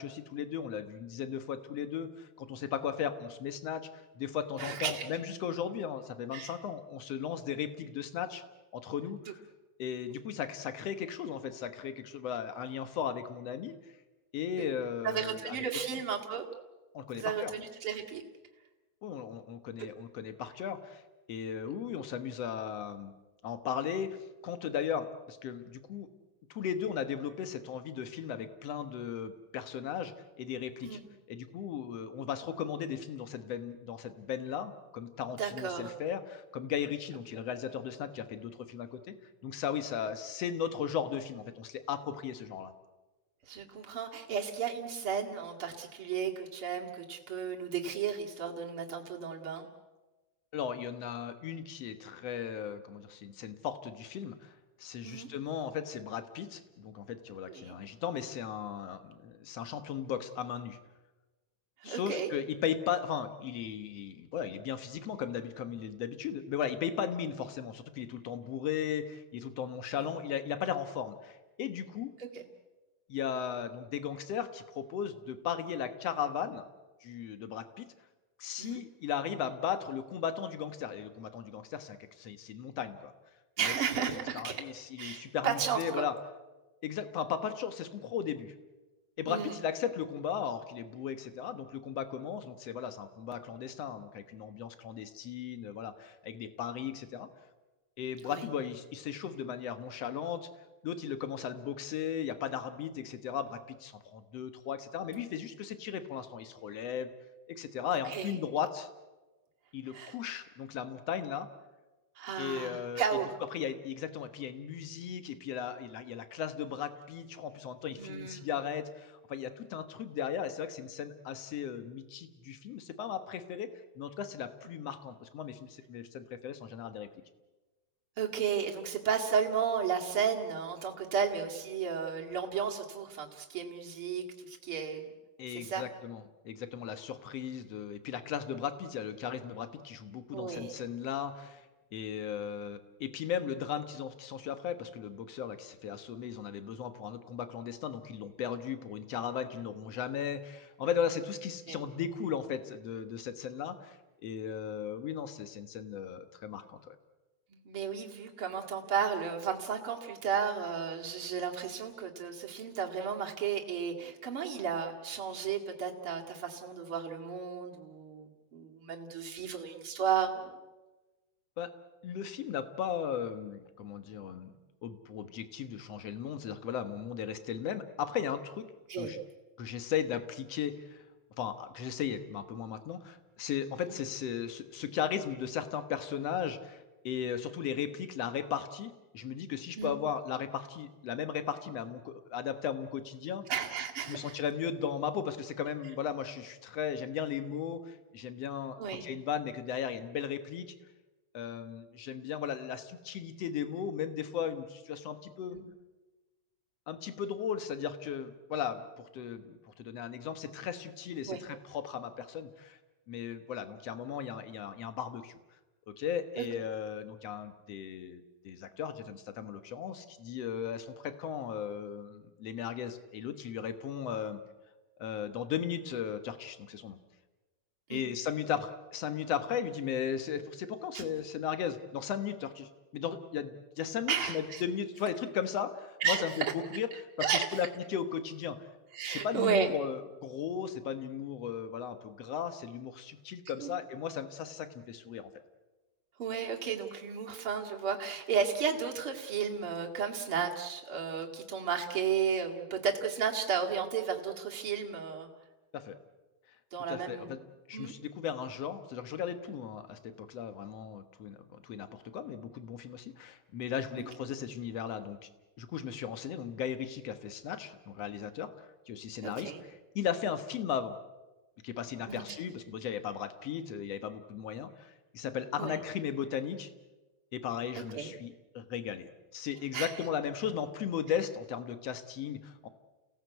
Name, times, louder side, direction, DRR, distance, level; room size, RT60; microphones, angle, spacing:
voice 1, 0.0-3.9 4.2-8.4 8.7-9.4 9.8-13.8 14.3-15.6 16.9-17.5 19.0-21.0 21.3-23.1 23.4-26.1 26.5-31.0 31.3-39.2 39.4-42.7 50.5-60.8 61.8-72.1 73.1-76.7 77.0-77.9 78.4-83.1 83.6-86.1 86.8-88.5 89.2-97.3 98.0-100.5 100.8-107.1 107.5-108.9 109.7-111.5 112.4-113.0 113.5-123.7 124.0-127.1 135.4-141.6 141.9-157.0 171.6-171.7 172.0-174.5 174.8-178.7 179.0-179.2 179.6-181.0 181.4-193.4 194.1-200.7 201.3-205.6 206.9-212.8 213.1-215.4 215.9-224.4 225.0-227.0 227.9-236.9 237.2-238.6 239.1-245.3 255.7-256.0 256.9-257.4 257.7-265.3 265.6-268.5 268.9-269.5 270.0-271.0 271.6-276.7 277.3-282.7, left 8 dB, 60° left, 10 dB, 2.3 m, -36 dB
voice 2, 4.6-5.0 6.3-6.5 15.0-16.4 17.1-18.2 30.8-31.0 35.4-35.9 43.5-49.7 55.0-55.3 57.5-57.7 61.8-62.3 70.0-70.1 72.2-72.4 78.6-78.8 83.6-84.6 85.0-86.0 89.3-89.5 98.3-98.4 108.0-108.4 109.9-110.1 112.2-113.3 118.0-118.5 128.2-135.1 135.5-135.8 140.3-140.8 151.7-151.8 157.5-170.5 178.9-179.1 183.8-183.9 189.8-189.9 193.5-194.3 198.8-199.1 205.5-205.6 211.2-211.4 216.4-216.5 227.9-228.0 230.9-231.1 234.1-234.6 236.0-236.2 237.2-237.5 238.9-239.7 243.6-243.7 246.2-255.3 256.7-257.4 257.7-257.9 264.0-264.1 269.2-269.6 272.1-272.2 275.6-275.8 277.8-278.1 279.7-279.9, right 7 dB, 45° right, 0 dB, 3.0 m, -33 dB
29.5 x 17.5 x 8.2 m, 1.2 s
omnidirectional pair, 3.5 m